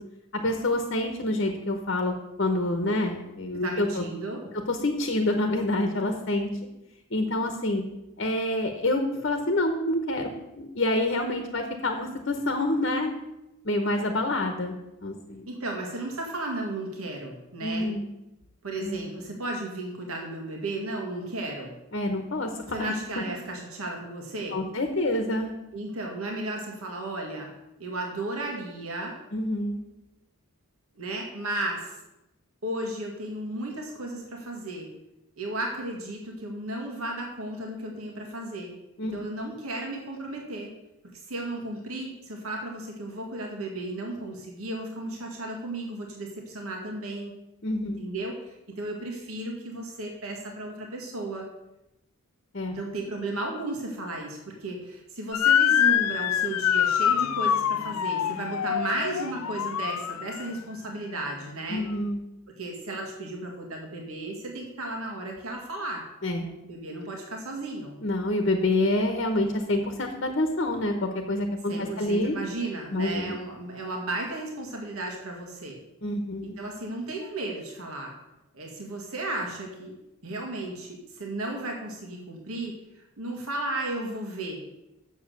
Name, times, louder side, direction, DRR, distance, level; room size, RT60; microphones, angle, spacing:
voice 1, 0.3-4.0 4.7-6.5 7.1-7.8 8.2-13.1 13.6-14.7 15.0-15.5 17.6-18.0 18.8-19.0 21.9-22.9 24.5-25.5 29.3-29.8 39.0-39.2 47.6-48.0 52.5-52.8 61.7-62.2 66.2-66.5 68.0-72.4 72.9-73.3 76.0-76.6, left 1 dB, 50° left, 5 dB, 1.0 m, -27 dB
voice 2, 3.5-4.4 15.5-17.9 18.6-21.7 22.7-24.6 25.7-27.5 27.8-29.2 31.0-32.0 32.6-34.9 35.4-38.7 39.1-40.7 41.1-47.3 48.0-51.5 52.7-61.8 62.6-66.0 66.6-68.0 71.7-75.8 76.4-78.1 78.5-80.0 80.2-84.6, right 2 dB, 75° right, 1 dB, 2.0 m, -34 dB
Motor vehicle (road) / Siren, 55.3-60.6, left 9 dB, 80° left, 0.4 m, -25 dB
7.3 x 7.2 x 6.8 m, 0.94 s
head